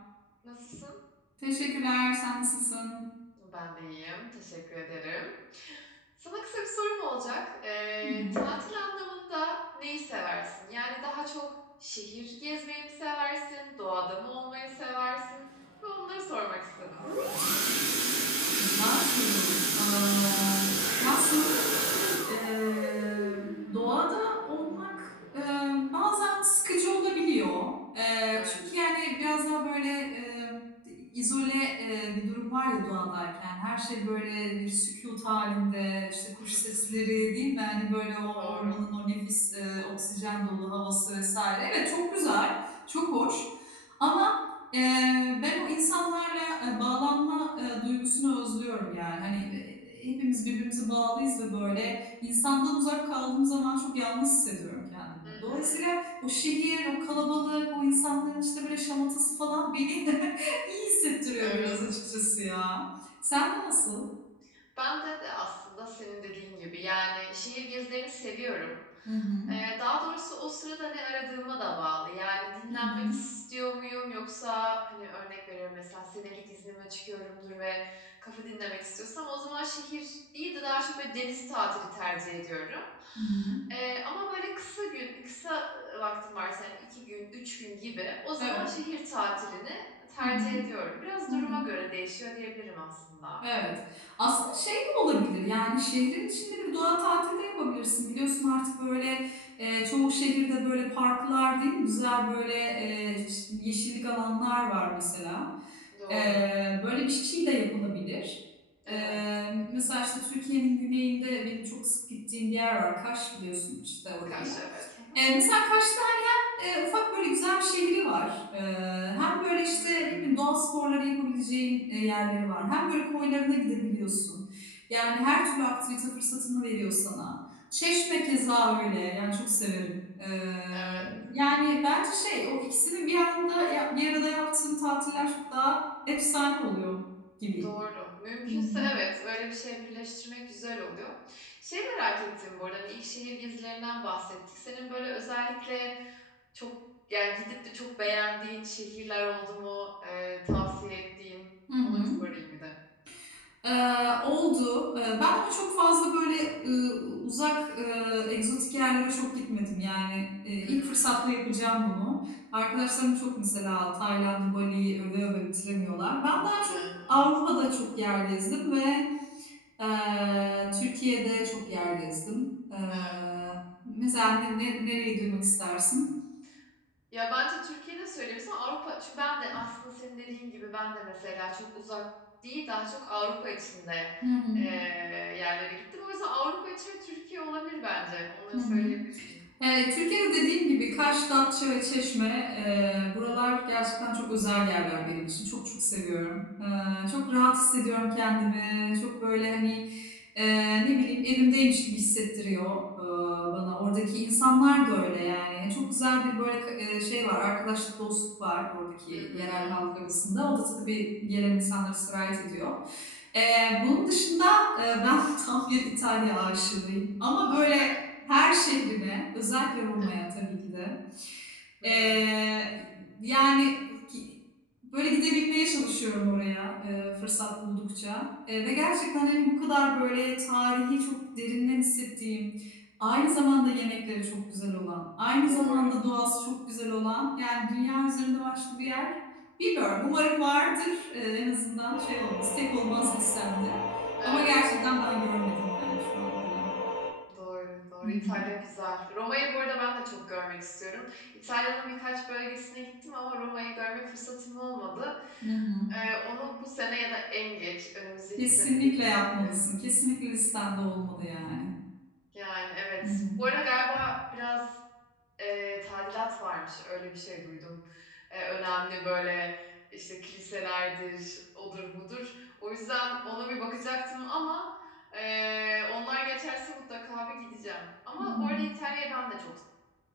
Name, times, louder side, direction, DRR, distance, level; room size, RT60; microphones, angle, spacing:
voice 1, 0.4-1.0 3.3-11.5 11.8-15.4 15.8-17.0 28.3-28.6 36.4-36.9 38.4-38.8 55.2-55.8 61.4-61.8 64.4-89.8 90.1-93.4 105.9-106.4 108.9-109.2 114.3-115.2 119.7-120.3 130.7-131.1 137.6-146.3 146.5-146.7 147.1-151.5 151.8-152.7 160.6-161.3 166.5-167.2 172.9-173.2 176.5-176.6 177.1-182.0 182.4-189.4 193.2-193.4 209.1-209.8 217.4-218.0 220.0-220.1 221.3-221.5 221.8-222.2 228.6-228.8 235.5-235.9 244.1-244.6 247.3-258.8 259.4-259.6 262.3-264.8 265.4-279.6, left 1 dB, 5° left, -8 dB, 1.2 m, -36 dB
voice 2, 1.4-3.1 8.0-8.4 18.6-30.6 31.0-42.6 42.9-44.5 44.7-62.9 63.3-64.1 69.1-69.5 72.7-73.2 83.2-83.6 88.4-88.7 90.2-90.6 91.3-91.6 93.4-108.4 108.9-114.6 115.1-127.4 127.7-137.0 137.4-137.7 138.5-138.8 151.7-152.2 153.1-169.1 169.4-169.5 169.8-173.6 173.8-176.1 184.2-184.7 188.5-189.2 189.6-218.0 218.3-223.8 224.1-224.2 224.9-239.2 239.6-243.8 244.2-246.7 248.0-248.4 255.4-255.9 258.4-261.7 263.0-263.4 278.2-278.6, equal, 25° right, -8 dB, 1.2 m, -29 dB
sound 1, 16.8-25.4 25.9-26.1 26.4-26.5 27.0-27.1, right 3 dB, 70° right, 0.7 m, -30 dB
sound 2, 241.9-247.1, left 2 dB, 75° left, 0.8 m, -33 dB
3.3 x 3.0 x 3.3 m, 1.1 s
head